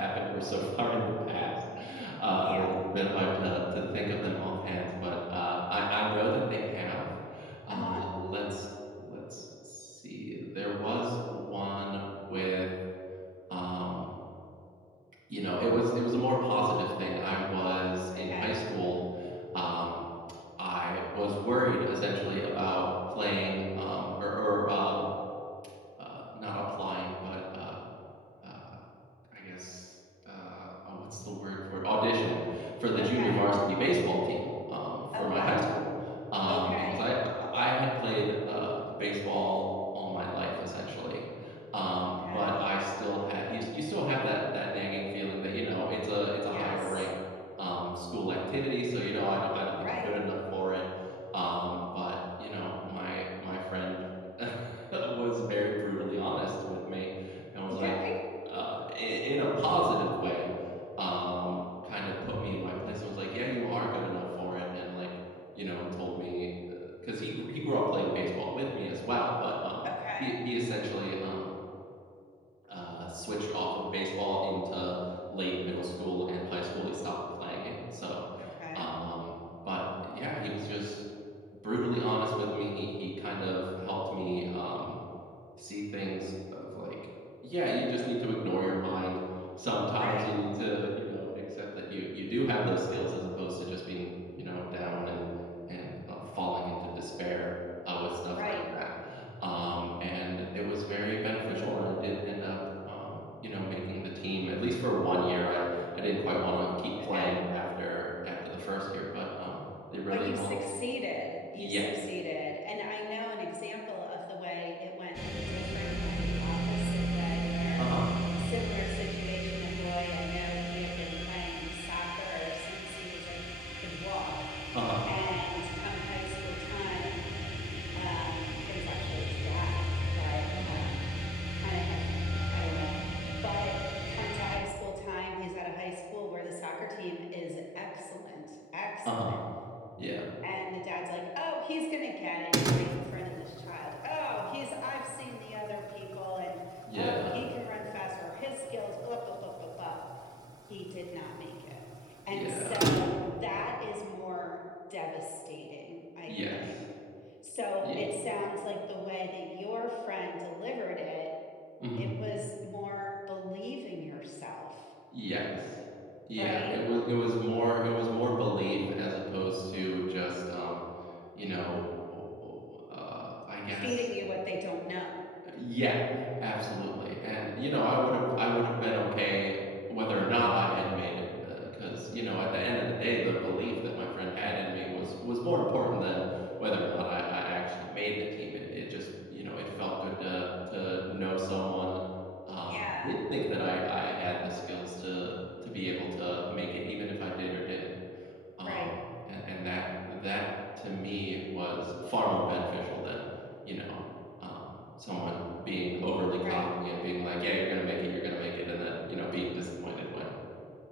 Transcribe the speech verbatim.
happened were so far in the past, uh, that Yeah. it's a bit hard to to think of them offhand, but, uh, I I know that they have. Uh-huh. Uh, let's let's see. There was one with, um, you know, it was it was a more positive thing. I was in high Okay. school, um, I was worried essentially about playing, um, or or, um, uh, not applying, but, uh, uh, I guess, uh, oh, what's the word for it? Auditioning for the junior Okay. varsity baseball team, um, for Oh, my high wow. school. Um, because Okay. I I had played, uh, baseball all my life essentially, um, but Okay. I still had you you still have that that nagging feeling that, you know, it's a it's a higher Yes. ranked, um, school activity, so, you know, I don't I don't think I'm good Right. enough for it. Um, but, you know, my my friend was very brutally honest with me and was like, Okay. uh, i in a positive way, um, kind of put me in my place and was like, "Yeah, you are good enough for it," and, like, you know, told me, uh 'cause he gr he grew up playing baseball with me as well, but, um, he Okay. he essentially, um uh, switched off of baseball into late middle school and high school, he stopped playing it, so, Okay. um, but, yeah, he was just brutally honest with me. He he kind of helped me, um, see things of, like, yeah, you just need to ignore your mind. Sometimes you Right. need to, you know, accept that you you do have those skills as opposed to just being, you know, down and and, uh, falling into despair, uh, with stuff like Right. that. Um, and it was very beneficial, and I did end up, um, you know, making the team, at least for one year. I I didn't quite wanna keep Okay. playing after after the first year, but, um, it But really you helped. succeeded, you Yes. succeeded, and I know an example of the way it went in a different kind of opposite way where Uh-huh. similar situation, a boy I know he had been playing soccer since he was, like, could walk, Uh-huh. and come high school time, um, it was actually his dad, but, um, kinda had I don't know, but come to high school time, he's at a high school where the soccer team is excellent, Uh-huh. excellent. Yeah. And the dad's like, "Oh, he's gonna get it right in front of this child. Oh, he's I've seen the other people, and, oh, Yeah. he can run faster, his skills, blah, blah, blah, blah, blah." He did not make it. And Yeah. so that is more devastating, I Yes. think. So it Ye sounds like the way that your friend delivered it, it Mhm. was more believe in yourself. Yes. Yeah, it Right? was it was more it was more belief as opposed to just, um, you know, o o uh, I Feeding guess you what they don't know. Uh, yeah, absolutely, and, you know, I would've I would've been okay whether or not I had made it, uh, 'cause, you know, at the end of the day, the belief that my friend had in me was was more important than whether or not I I actually made the team. It it just, you know, it felt good to to know someone, um, Yeah. did think that I I had the skills to to be able to make it even if I did or didn't. Um, Right. and and that that to me was far more beneficial than, you know, um, someone being overly Right. cocky and being like, "Yeah, you're gonna make it, you're gonna make it," and then, you know, being disappointed when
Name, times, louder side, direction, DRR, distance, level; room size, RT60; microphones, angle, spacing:
voice 1, 0.0-8.7 9.0-12.0 12.3-12.6 13.5-14.1 15.3-20.0 20.6-22.8 23.1-25.1 26.0-27.8 28.4-28.6 29.3-30.0 30.3-39.6 39.9-47.1 47.6-54.1 54.4-57.9 58.5-65.1 65.5-66.5 67.0-69.9 70.2-71.5 72.7-79.3 79.6-81.0 81.6-84.9 85.6-87.0 87.4-95.3 95.7-97.5 97.8-102.6 102.8-109.6 109.9-110.5 111.6-111.8 117.8-118.0 124.7-125.0 130.5-130.8 139.1-139.3 140.0-140.3 146.9-147.3 152.3-152.6 156.3-156.8 157.8-158.0 161.8-162.0 165.1-165.8 166.3-171.8 172.1-174.0 175.5-179.6 179.9-192.0 192.5-192.8 193.0-195.4 195.6-197.9 198.2-198.3 198.6-198.9 199.3-200.4 200.8-203.2 203.7-204.0 204.4-204.6 205.0-210.3, right 1 dB, 55° right, -5 dB, 2.2 m, -33 dB
voice 2, 7.7-8.0 18.1-18.5 33.0-33.4 35.1-35.6 36.5-37.1 42.0-42.6 46.5-46.8 49.7-50.2 57.7-58.2 69.8-70.3 78.4-78.8 90.0-90.3 98.3-98.6 107.0-107.4 110.1-111.7 112.1-117.8 118.5-123.4 123.8-124.7 125.1-127.2 127.9-131.1 131.5-133.8 134.1-139.4 140.4-150.0 150.7-154.6 154.9-156.8 157.4-161.3 162.0-164.9 166.3-166.8 173.8-175.2 192.7-193.2 198.6-198.9 206.4-206.7, left 2 dB, 50° left, 1 dB, 1.0 m, -38 dB
sound 1, 115.1-134.6, equal, ahead, 1.6 m, -35 dB
sound 2, 142.5-153.4, right 2 dB, 25° right, 0.5 m, -38 dB
15.0 x 5.7 x 2.9 m, 2.6 s
wide cardioid pair, 180°, 17 cm